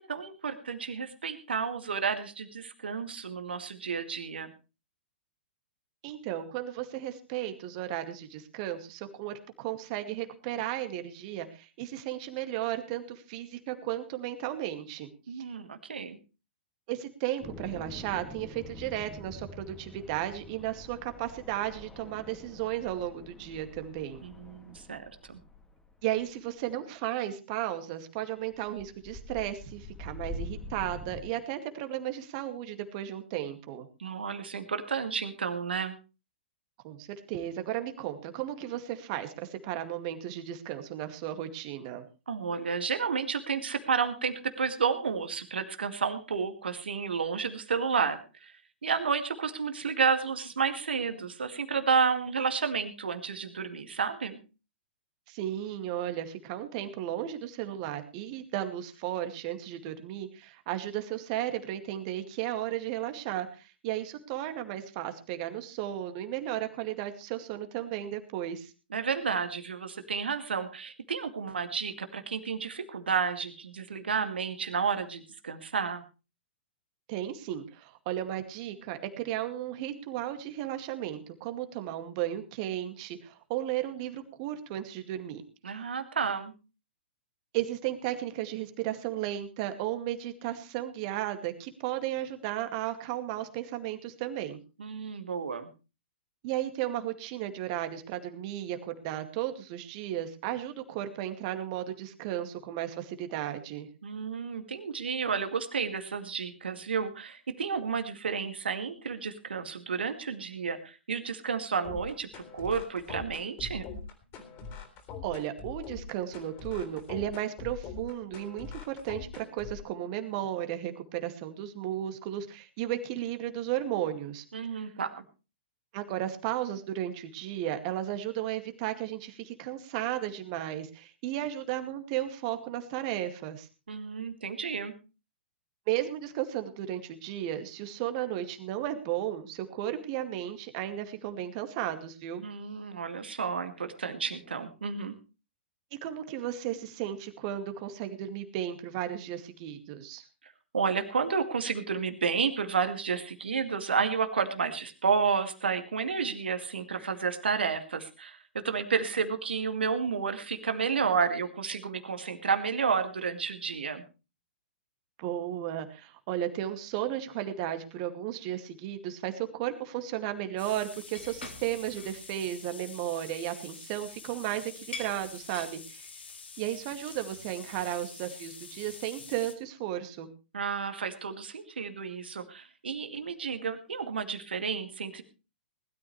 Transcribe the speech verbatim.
tão importante respeitar os horários de descanso no nosso dia a dia? Então, quando você respeita os horários de descanso, seu corpo consegue recuperar a energia e se sente melhor, tanto física quanto mentalmente. Hum, ok. Esse tempo para relaxar tem efeito direto na sua produtividade e na sua capacidade de tomar decisões ao longo do dia também. Hum, certo. E aí, se você não faz pausas, pode aumentar o risco de estresse, ficar mais irritada e até ter problemas de saúde depois de um tempo. Olha, isso é importante então, né? Com certeza. Agora me conta, como que você faz para separar momentos de descanso na sua rotina? Olha, geralmente eu tento separar um tempo depois do almoço para descansar um pouco, assim, longe do celular. E à noite eu costumo desligar as luzes mais cedo, assim, para dar um relaxamento antes de dormir, sabe? Sim, olha, ficar um tempo longe do celular e da luz forte antes de dormir ajuda seu cérebro a entender que é hora de relaxar. E aí isso torna mais fácil pegar no sono e melhora a qualidade do seu sono também depois. É verdade, viu? Você tem razão. E tem alguma dica para quem tem dificuldade de desligar a mente na hora de descansar? Tem sim. Olha, uma dica é criar um ritual de relaxamento, como tomar um banho quente ou ler um livro curto antes de dormir. Ah, tá. Existem técnicas de respiração lenta ou meditação guiada que podem ajudar a acalmar os pensamentos também. Hum, boa. E aí, ter uma rotina de horários para dormir e acordar todos os dias ajuda o corpo a entrar no modo descanso com mais facilidade. Hum, entendi. Olha, eu gostei dessas dicas, viu? E tem alguma diferença entre o descanso durante o dia e o descanso à noite para o corpo e para a mente? Olha, o descanso noturno, ele é mais profundo e muito importante para coisas como memória, recuperação dos músculos e o equilíbrio dos hormônios. Hum, tá. Agora, as pausas durante o dia, elas ajudam a evitar que a gente fique cansada demais e ajuda a manter o foco nas tarefas. Hum, entendi. Mesmo descansando durante o dia, se o sono à noite não é bom, seu corpo e a mente ainda ficam bem cansados, viu? Hum, olha só, importante então. Uhum. E como que você se sente quando consegue dormir bem por vários dias seguidos? Olha, quando eu consigo dormir bem por vários dias seguidos, aí eu acordo mais disposta e com energia, assim, para fazer as tarefas. Eu também percebo que o meu humor fica melhor, eu consigo me concentrar melhor durante o dia. Boa! Olha, ter um sono de qualidade por alguns dias seguidos faz seu corpo funcionar melhor, porque seus sistemas de defesa, memória e atenção ficam mais equilibrados, sabe? E aí isso ajuda você a encarar os desafios do dia sem tanto esforço. Ah, faz todo sentido isso. E, e me diga, tem alguma diferença entre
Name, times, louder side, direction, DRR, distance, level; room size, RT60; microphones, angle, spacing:
voice 1, 0.1-4.5 15.3-16.2 24.2-25.0 25.3-25.4 34.0-36.0 42.3-48.5 48.8-54.4 68.9-76.0 85.6-86.5 94.8-95.7 104.0-113.9 124.5-125.2 133.9-134.9 142.4-145.1 150.7-164.0 180.5-185.2, right 6 dB, 70° right, 8 dB, 2.3 m, -31 dB
voice 2, 6.0-15.1 15.4-15.5 16.9-24.2 26.0-33.9 36.8-42.0 55.3-68.7 77.1-85.4 87.5-94.6 96.4-103.9 115.2-124.4 125.9-133.7 135.9-142.4 146.0-150.2 165.2-176.1 176.6-180.3, right 12 dB, 40° right, 8 dB, 2.2 m, -34 dB
sound 1, 17.4-26.2 28.5-31.2, left 2 dB, 10° left, 2.2 m, -45 dB
sound 2, 111.8-119.8, left 5 dB, 35° left, 3.8 m, -42 dB
sound 3, 170.6-179.5, left 4 dB, 75° left, 3.1 m, -45 dB
20.0 x 13.0 x 3.3 m, 0.31 s
figure-of-eight pair, 110°, 6 cm